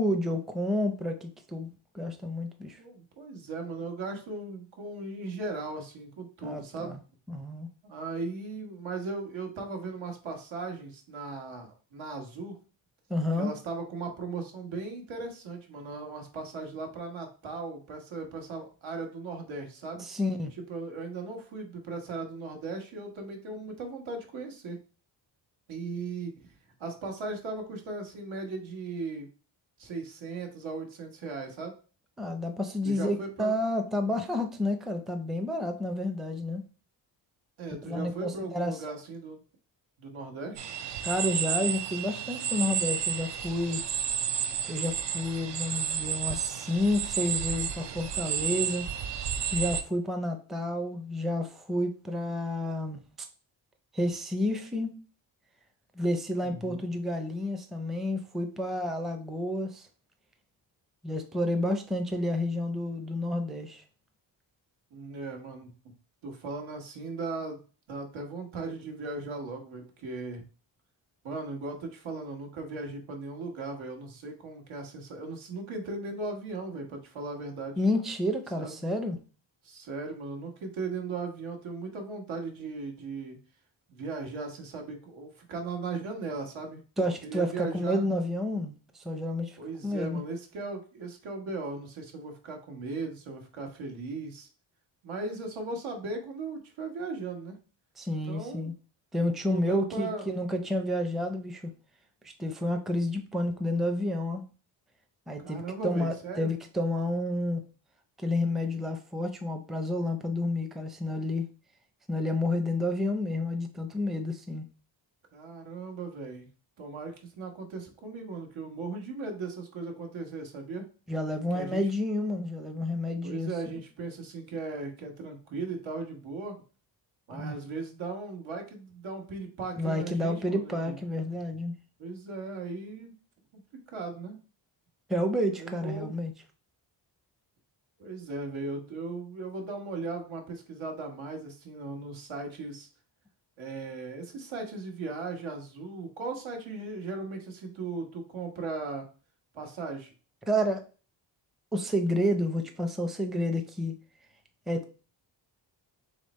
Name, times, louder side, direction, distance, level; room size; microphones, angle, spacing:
voice 1, 0.0-1.7 1.9-2.8 6.4-7.0 7.3-7.7 13.1-13.5 20.0-20.5 32.2-36.6 37.8-38.7 41.0-43.8 44.7-48.9 49.5-53.3 53.9-55.0 56.0-59.9 61.0-63.8 77.8-79.2 87.0-88.8 89.0-89.6 89.8-90.2 98.0-98.7 99.1-101.7 102.2-104.5 105.3-107.6 108.2-111.5 112.1-114.7 121.1-123.5 127.3-127.6 129.8-131.8 135.1-136.3 150.5-150.8 151.7-153.9 154.7-154.9, left 1 dB, ahead, 0.5 m, -30 dB
voice 2, 2.8-7.0 7.8-12.6 13.4-20.0 20.6-24.8 25.7-26.3 26.8-29.3 29.8-31.8 32.8-33.5 37.6-39.4 40.0-40.7 56.4-56.9 64.9-65.9 66.2-67.6 67.9-70.4 71.2-77.8 78.6-78.8 79.6-83.4 83.9-86.8 87.2-88.1 89.6-94.5 95.0-97.6 98.2-98.7 99.5-100.3 105.4-106.5 115.3-116.5 116.8-120.9 121.5-121.8 123.2-126.6 127.3-131.0 132.0-133.1 133.5-133.6 133.9-134.4 135.5-136.1 138.0-142.9 143.6-149.1 149.5-150.1, right 3 dB, 80° right, 1.3 m, -37 dB
sound 1, 40.6-49.8, right 8 dB, 60° right, 0.6 m, -31 dB
3.6 x 3.2 x 4.1 m
wide cardioid pair, 115°, 47 cm